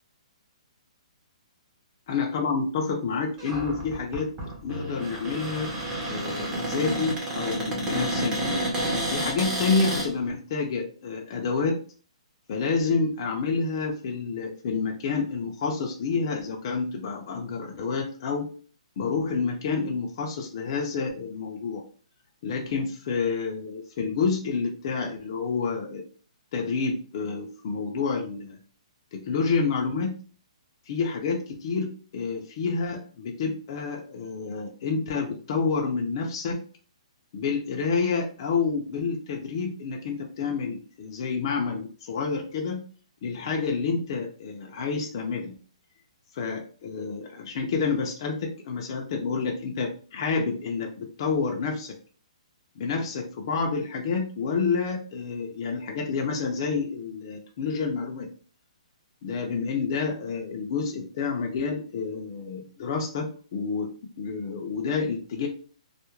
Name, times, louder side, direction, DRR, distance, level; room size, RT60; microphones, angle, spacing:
voice 1, 2.1-4.3 4.6-5.7 6.1-8.4 9.1-11.8 12.5-18.5 19.0-21.8 22.4-26.0 26.5-28.6 29.1-30.2 30.9-36.6 37.3-42.9 43.2-45.5 46.3-51.9 52.8-58.3 59.2-63.9 64.2-65.5, left 5 dB, 35° left, 1 dB, 0.4 m, -29 dB
Cupboard open or close, 3.4-10.1, right 1 dB, 15° right, 0.6 m, -30 dB
2.2 x 2.0 x 3.0 m, 0.40 s
hypercardioid pair, 165°, 4 cm